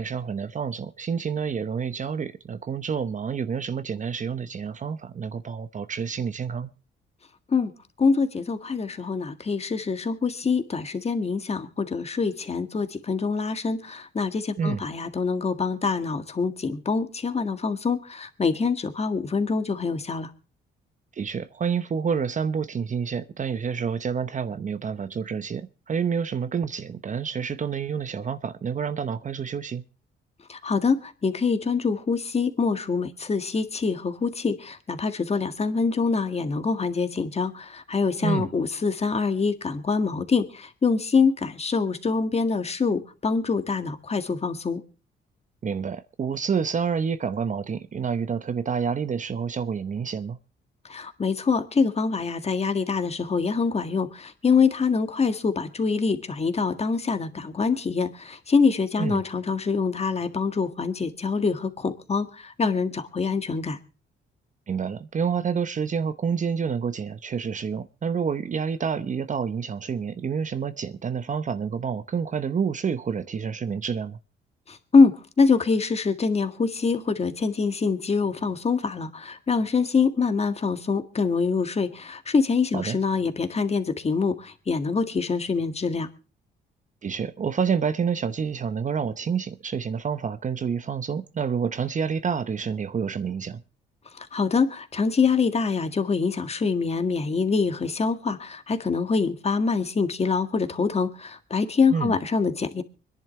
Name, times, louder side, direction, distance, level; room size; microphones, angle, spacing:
voice 1, 0.0-6.7 14.6-14.8 21.2-29.8 38.2-38.5 45.6-50.4 59.0-59.2 64.7-74.2 82.7-83.0 87.0-93.6 101.9-102.2, right 6 dB, 40° right, 0.9 m, -28 dB
voice 2, 8.0-20.3 30.5-44.8 50.9-63.8 74.7-86.1 94.2-102.8, left 4 dB, 30° left, 1.8 m, -25 dB
25.0 x 10.5 x 3.2 m
cardioid pair, 90°, 20 cm